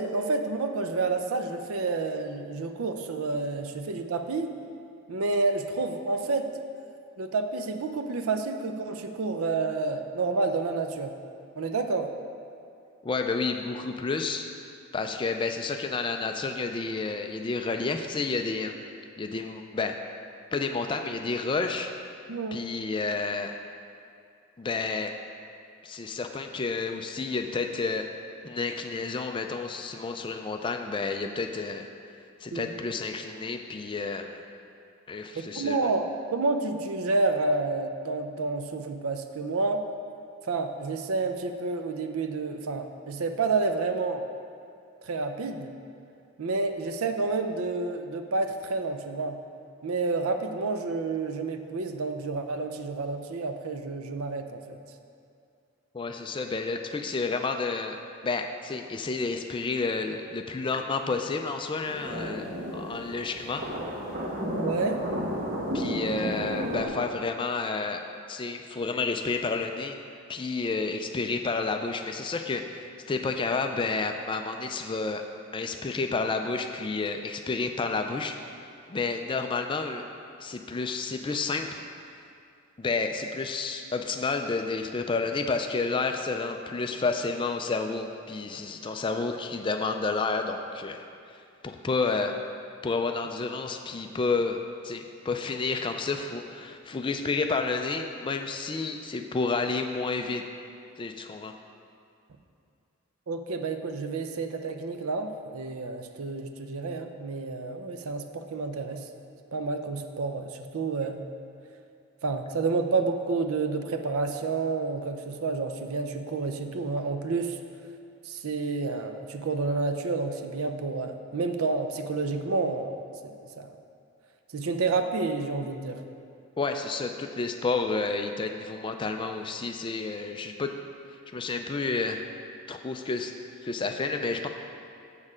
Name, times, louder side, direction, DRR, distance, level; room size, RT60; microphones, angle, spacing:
voice 1, 0.0-4.6 5.1-6.8 7.2-11.1 11.6-12.1 22.3-22.6 32.5-32.7 35.3-36.0 36.3-39.8 40.4-44.3 45.1-45.7 46.4-49.4 49.8-54.8 64.6-65.0 103.3-109.1 109.5-111.2 112.2-117.6 118.3-123.0 123.6-123.7 124.5-126.0, right 3 dB, 75° right, 7 dB, 0.5 m, -29 dB
voice 2, 13.0-14.5 14.9-18.8 19.2-20.0 20.5-21.9 22.5-23.5 24.6-25.1 25.8-28.1 28.4-31.9 32.4-34.4 35.1-35.9 55.9-58.0 58.2-63.6 65.7-68.0 68.3-70.0 70.3-75.2 75.5-78.4 78.9-80.1 80.4-81.8 82.8-91.0 91.6-92.4 92.8-100.4 101.0-101.6 126.6-130.7 131.3-132.2 132.7-133.3 133.6-134.5, left 4 dB, 20° left, 6 dB, 0.3 m, -30 dB
sound 1, 61.8-66.8, equal, 40° right, 1.0 m, -32 dB
7.2 x 6.5 x 4.9 m, 2.4 s
head